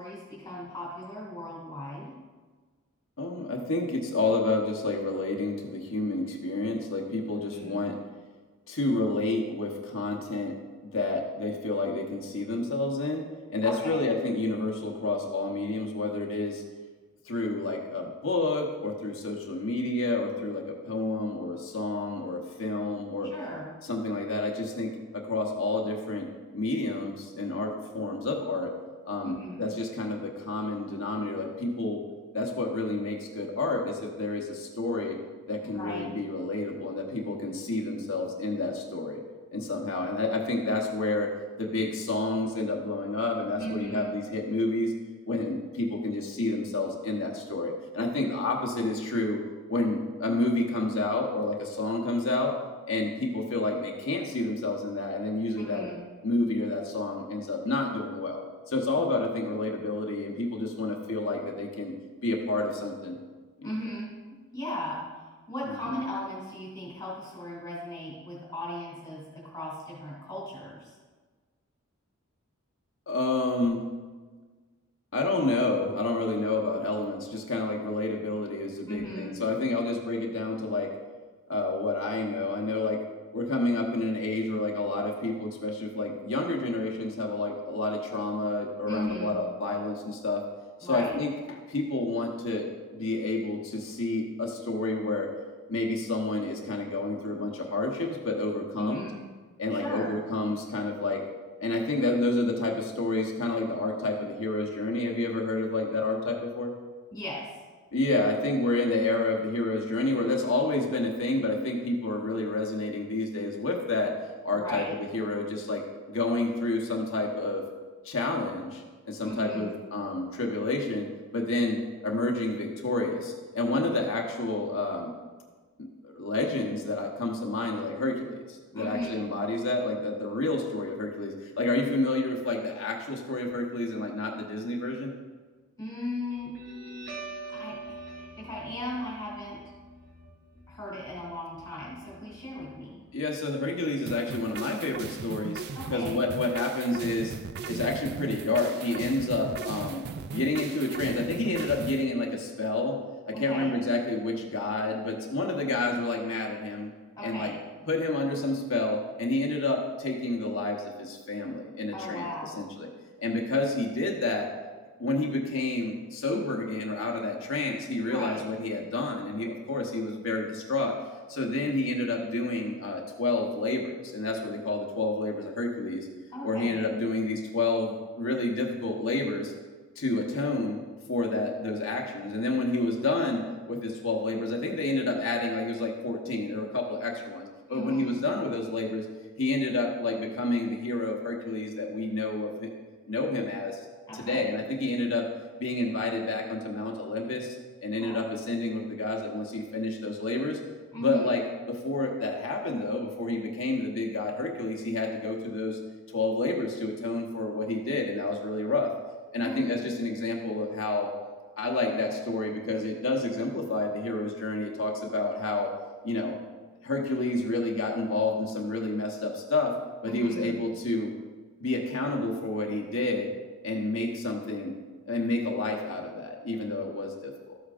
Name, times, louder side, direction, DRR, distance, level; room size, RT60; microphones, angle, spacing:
voice 1, 0.0-2.1 7.5-7.8 13.6-14.0 23.2-23.8 29.2-29.7 35.6-36.0 43.5-44.1 55.6-56.0 58.9-59.0 63.6-64.1 64.5-71.0 78.9-79.3 88.9-89.3 90.8-91.2 98.8-99.2 99.7-100.2 107.1-107.5 114.5-114.9 119.2-119.7 128.7-129.2 135.8-136.5 137.5-139.6 140.7-143.0 145.7-146.2 153.3-153.8 157.2-157.5 161.9-162.6 168.0-168.4 176.3-176.9 187.7-188.2 194.1-194.5 198.0-198.2 200.9-201.3 209.4-209.7 220.0-220.6, left 1 dB, 20° left, -5 dB, 2.6 m, -37 dB
voice 2, 3.2-8.0 8.7-10.6 10.9-13.2 13.5-16.6 17.2-23.3 23.8-28.7 29.0-32.0 32.3-35.2 35.5-39.2 39.5-41.3 41.6-44.9 45.3-49.4 49.7-52.5 52.9-55.8 56.2-61.9 62.2-63.2 63.6-63.7 65.7-65.8 73.1-73.9 75.1-80.9 81.5-83.0 83.3-90.4 90.8-92.7 92.9-95.3 95.7-99.1 99.6-101.2 101.6-106.7 107.9-114.1 114.4-117.6 118.0-121.1 121.3-125.1 125.8-135.1 143.1-145.6 145.9-147.4 147.6-153.0 153.3-156.9 157.2-157.5 157.9-162.9 163.2-164.5 165.0-171.0 171.3-176.1 176.4-179.5 180.0-180.8 181.1-189.1 189.4-192.7 193.1-193.8 194.2-195.3 195.6-197.6 197.8-200.6 201.0-201.4 201.7-205.8 206.1-208.9 209.3-211.1 211.6-215.7 216.0-216.4 216.8-219.7 220.0-221.1 221.6-223.3 223.6-224.8 225.1-227.6, left 2 dB, 65° left, 0 dB, 1.0 m, -29 dB
Guitar, 136.3-143.3, right 2 dB, 65° right, 2.9 m, -44 dB
sound 1, 144.1-152.0, right 5 dB, 50° right, 0.3 m, -38 dB
13.0 x 8.4 x 2.5 m, 1.4 s
head